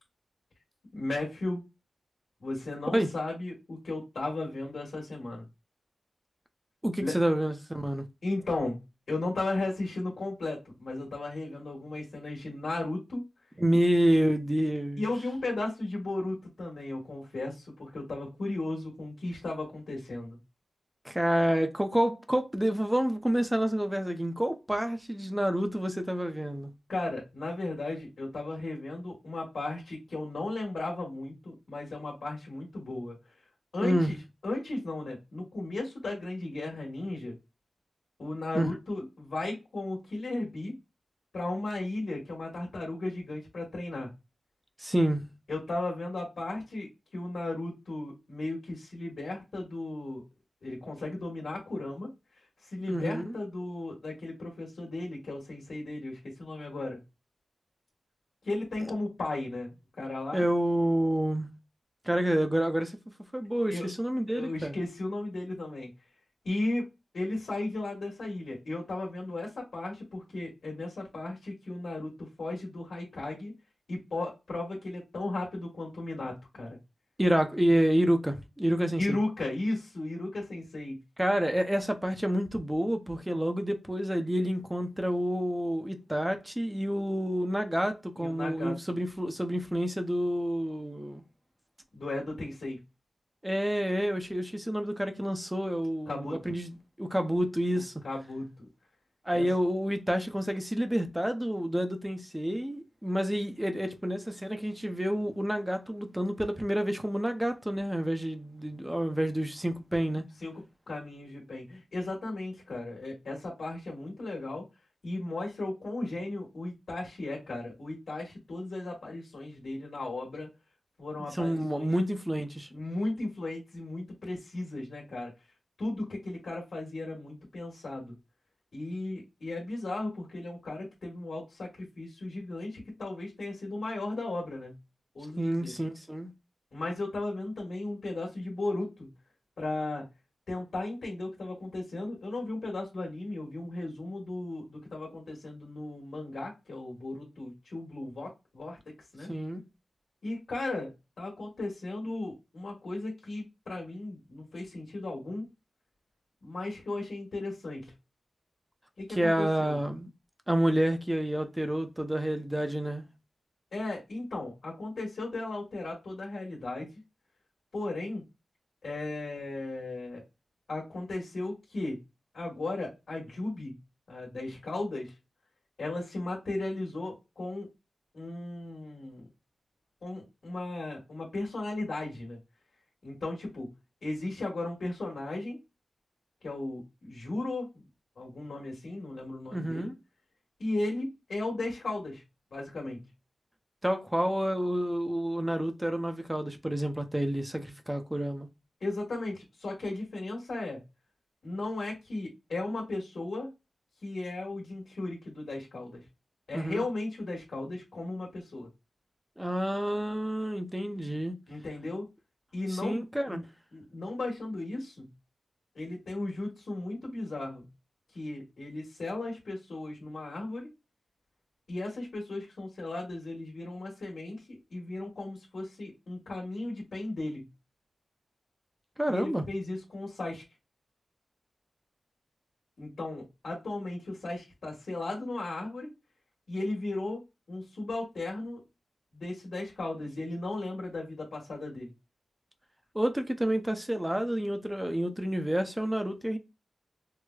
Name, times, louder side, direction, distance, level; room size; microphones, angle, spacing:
voice 1, 0.9-1.6 2.4-5.4 7.0-7.2 8.2-13.2 15.0-20.4 26.9-33.2 33.7-34.2 34.4-37.4 38.2-40.8 41.3-44.1 45.5-50.2 50.6-57.0 58.4-60.4 63.7-63.9 64.3-65.9 66.4-66.8 67.1-73.5 73.9-76.8 79.0-81.0 88.1-89.0 91.9-92.8 96.1-96.4 98.0-98.7 99.3-99.5 110.4-114.6 115.0-120.5 121.0-122.0 122.7-125.3 125.8-128.2 128.7-134.8 135.1-135.7 136.7-139.1 139.6-140.1 140.5-148.8 149.1-149.3 150.2-155.5 156.4-157.9 159.0-159.8 163.7-166.9 167.7-168.2 168.8-170.2 170.7-172.0 172.3-173.8 174.1-175.1 175.8-177.7 178.1-179.2 180.0-182.4 183.0-183.7 184.0-185.6 186.4-187.8 188.2-189.9 190.6-192.2 192.5-193.1 198.8-200.8 201.4-203.5 204.0-206.1 206.5-208.7 211.5-212.1 212.5-213.4 213.7-215.1 215.7-217.7 218.1-220.7 221.7-227.5 229.1-230.4 232.8-235.9 236.5-238.6 239.1-241.9, left 2 dB, 80° left, 1.2 m, -36 dB
voice 2, 6.8-8.1 13.6-15.0 21.0-26.7 33.8-34.1 38.5-38.7 44.8-45.2 52.9-53.3 60.3-61.5 62.0-63.0 63.3-64.8 77.2-79.2 81.2-91.2 93.4-97.9 99.3-110.2 121.3-122.7 135.4-136.3 149.3-149.6 159.2-160.1 160.5-163.0 189.5-189.9 193.8-198.5 206.5-206.8 209.4-211.4 212.7-213.4 229.0-229.4 242.9-246.4, equal, 10° right, 0.5 m, -29 dB
4.7 x 2.1 x 2.3 m
wide cardioid pair, 80°, 0 cm